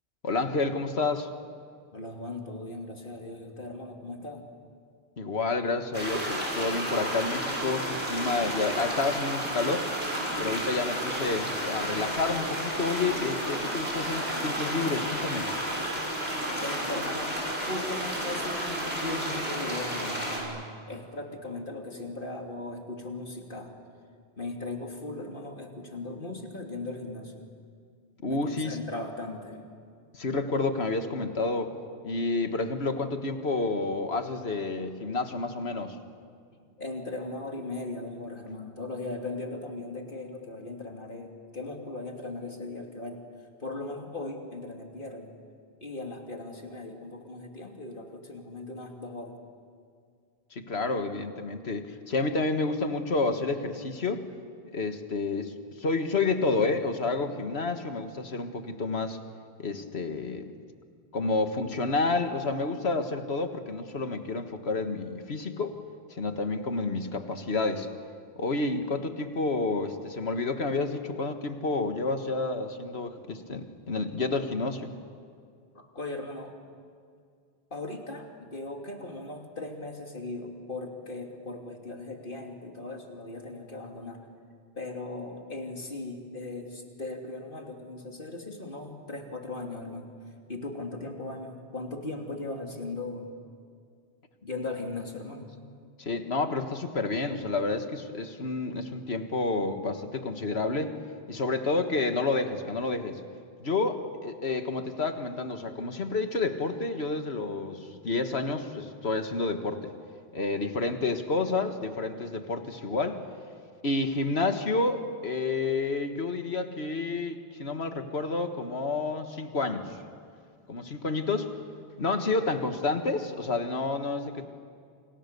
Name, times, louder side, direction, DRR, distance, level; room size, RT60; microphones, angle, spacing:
voice 1, 0.2-1.3 5.2-9.9 10.4-15.5 28.2-28.8 30.1-31.7 32.0-36.0 50.5-54.2 54.6-59.2 59.6-60.4 61.1-65.8 66.1-67.9 68.4-74.9 96.0-101.0 101.3-103.2 103.6-109.9 110.3-113.2 113.8-119.9 120.7-121.5 122.0-124.5, left 3 dB, 85° left, 7 dB, 1.9 m, -29 dB
voice 2, 1.9-4.5 16.6-17.3 17.7-23.7 24.4-27.3 28.3-29.6 36.8-43.2 43.6-45.3 45.8-49.4 75.7-76.5 77.7-84.2 84.7-90.1 90.5-93.3 94.4-95.5, left 2 dB, 55° left, 2 dB, 3.2 m, -38 dB
sound 1, 5.9-20.4, equal, 75° right, 7.0 m, -31 dB
29.5 x 27.5 x 6.9 m, 2.2 s
omnidirectional pair, 1.1 m